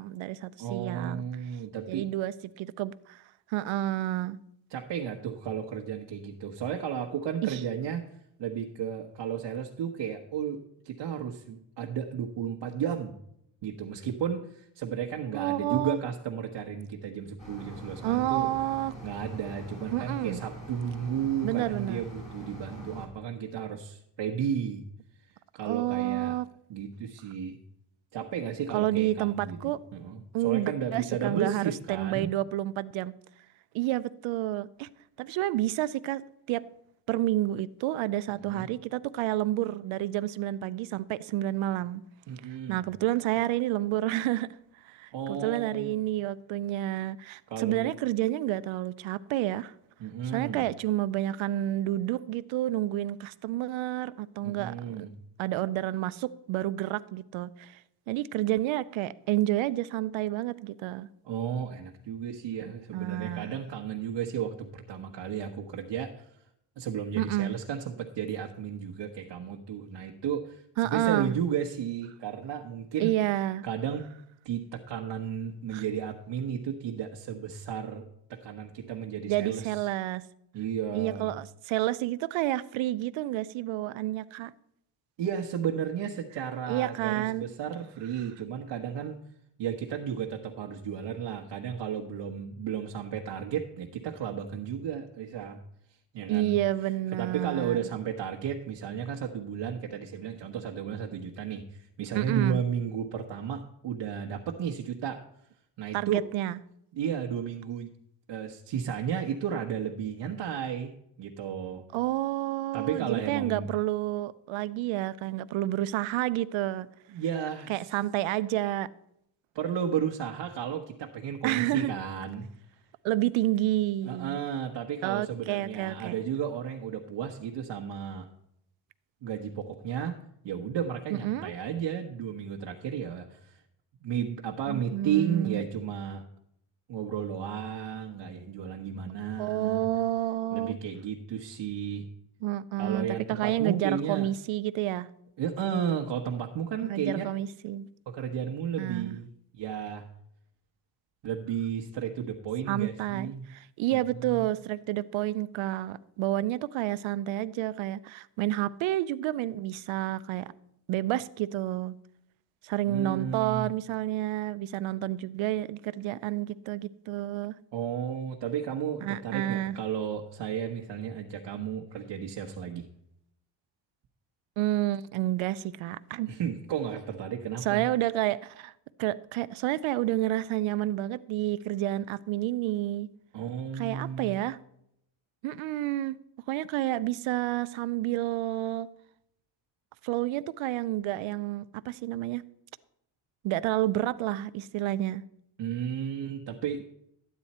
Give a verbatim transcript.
dari satu siang. Oh, Jadi tapi dua shift gitu keb heeh. capek nggak tuh kalau kerjaan kayak gitu? Soalnya kalau aku kan Ih, kerjanya lebih ke kalau sales tuh kayak oh kita harus ada dua puluh empat jam gitu. Meskipun sebenarnya kan nggak ada juga oh, customer cariin kita jam sepuluh jam sebelas malam tuh oh, nggak ada. Cuman kan kayak mhm, Sabtu Minggu bener kadang dia bener. butuh dibantu apa kan kita harus ready. Kalau kayak Oh, gitu sih. Capek nggak sih kalau kalau di kayak kamu gitu? tempatku Heeh. Soalnya kan nggak enggak bisa sih Kak, double enggak harus shift kan. standby dua puluh empat jam. Iya betul. Eh, tapi sebenarnya bisa sih Kak, tiap per minggu itu ada satu hari Mm-mm. kita tuh kayak lembur dari jam sembilan pagi sampai sembilan malam. Nah, Mm-mm. kebetulan saya hari ini lembur. Kebetulan hari Oh, ini waktunya. Sebenarnya kalau kerjanya nggak terlalu capek ya. Soalnya kayak mm-mm. cuma banyakan duduk gitu nungguin customer atau enggak Mm-mm. ada orderan masuk baru gerak gitu. Jadi kerjanya kayak enjoy aja santai banget gitu. Oh, enak juga sih ya. Sebenarnya Nah, kadang kangen juga sih waktu pertama kali aku kerja sebelum jadi sales mm-mm. kan sempet jadi admin juga kayak kamu tuh. Nah, itu sebenarnya seru Heeh. juga sih karena mungkin Iya. kadang di tekanan menjadi admin itu tidak sebesar tekanan kita menjadi Jadi sales. sales. Iya. Iya, kalau sales gitu kayak free gitu enggak sih bawaannya, Kak? Iya sebenarnya secara Iya garis kan? besar free, cuman kadang kan ya kita juga tetap harus jualan lah. Kadang kalau belum belum sampai target ya kita kelabakan juga, Risa. Ya kan. Iya Tapi kalau bener. udah sampai target, misalnya kan satu bulan, kayak tadi saya bilang contoh satu bulan satu juta nih. Misalnya dua Mm-mm. minggu pertama udah dapet nih sejuta. Nah itu Targetnya. iya dua minggu eh, sisanya itu rada lebih nyantai gitu. Tapi Oh, kalau jadi kayak emang nggak perlu lagi ya, kayak nggak perlu berusaha gitu. ya Kayak santai aja. perlu berusaha kalau kita pengen komisi kan. Lebih tinggi. Heeh, tapi kalau Oke, oke, sebenarnya oke. ada juga orang yang udah puas gitu sama gaji pokoknya, ya udah mereka nyantai Mm-mm. aja dua minggu terakhir ya mi- apa meeting ya Mm-mm. cuma ngobrol doang, nggak yang jualan gimana. Lebih Oh, kayak gitu sih. Kalau mm-mm. Tapi yang kakaknya tempatmu ngejar kayaknya, komisi gitu ya? eh, kalau tempatmu kan Ngejar kayaknya komisi. pekerjaanmu lebih Nah, ya lebih straight to the point gak santai. sih? Iya betul, Mm-mm. straight to the point Kak. Bawaannya tuh kayak santai aja, kayak main H P juga main bisa kayak bebas gitu. Sering nonton Hmm. misalnya, bisa nonton juga ya di kerjaan gitu-gitu. Oh, tapi kamu tertarik nggak Ah, kalau saya misalnya ajak kamu kerja di sales lagi? Hmm, enggak sih Kak. Kok nggak tertarik? Kenapa? Soalnya udah kayak ke, kayak soalnya kayak udah ngerasa nyaman banget di kerjaan admin ini. Kayak apa ya? Oh, Mm-mm. Pokoknya kayak bisa sambil flow-nya tuh kayak nggak yang apa sih namanya? Nggak terlalu berat lah istilahnya. hmm, tapi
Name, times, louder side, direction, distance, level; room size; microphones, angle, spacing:
voice 1, 0.0-1.2 1.9-3.2 3.5-4.4 7.4-7.6 15.3-16.0 18.0-18.9 19.9-20.4 21.4-22.0 22.7-23.0 25.6-26.5 28.7-29.8 30.3-31.6 31.9-33.2 33.7-34.9 35.2-36.7 37.1-42.0 42.4-44.6 44.8-49.7 50.3-55.0 55.4-57.8 58.1-61.1 62.7-63.5 67.2-67.5 70.8-71.3 73.0-73.6 75.7-75.8 79.3-80.3 80.9-84.5 86.7-87.5 96.3-97.8 102.1-102.6 105.9-106.6 111.9-116.9 117.7-118.9 121.4-121.9 123.0-124.4 125.0-126.2 131.1-131.5 134.7-135.6 139.4-140.8 142.4-145.1 146.8-147.9 148.8-149.2 152.7-160.5 160.9-162.0 162.6-167.6 169.0-169.8 174.6-176.3 177.6-178.7 179.0-183.1 183.7-184.6 185.4-186.2 186.5-188.9 190.0-192.5 193.4-195.2, right 15 dB, 80° right, 0.6 m, -29 dB
voice 2, 0.6-2.1 4.7-8.1 8.4-13.1 13.6-18.5 19.0-24.8 25.2-26.4 26.7-27.6 28.1-32.3 38.3-38.7 42.3-42.9 45.1-46.0 47.5-47.9 50.0-50.7 54.4-55.2 61.2-66.3 66.8-73.1 73.6-74.0 74.4-79.9 80.5-81.3 85.2-89.2 89.6-95.6 96.1-96.6 97.1-105.2 105.8-106.2 106.9-107.9 108.3-110.9 111.2-111.8 112.7-113.7 117.1-117.9 119.5-122.5 124.0-128.3 129.2-130.2 130.4-133.6 134.0-136.2 136.9-139.9 140.5-142.1 142.8-144.3 145.4-147.2 148.1-149.3 149.5-150.1 151.2-153.4 153.9-154.0 154.3-154.4 162.9-163.7 167.7-172.9 176.3-177.9 183.3-184.4 195.6-197.0, right 8 dB, 65° right, 1.2 m, -33 dB
sound 1, 17.4-23.1, right 1 dB, 15° left, 5.3 m, -43 dB
13.5 x 9.6 x 4.3 m
cardioid pair, 135°, 46 cm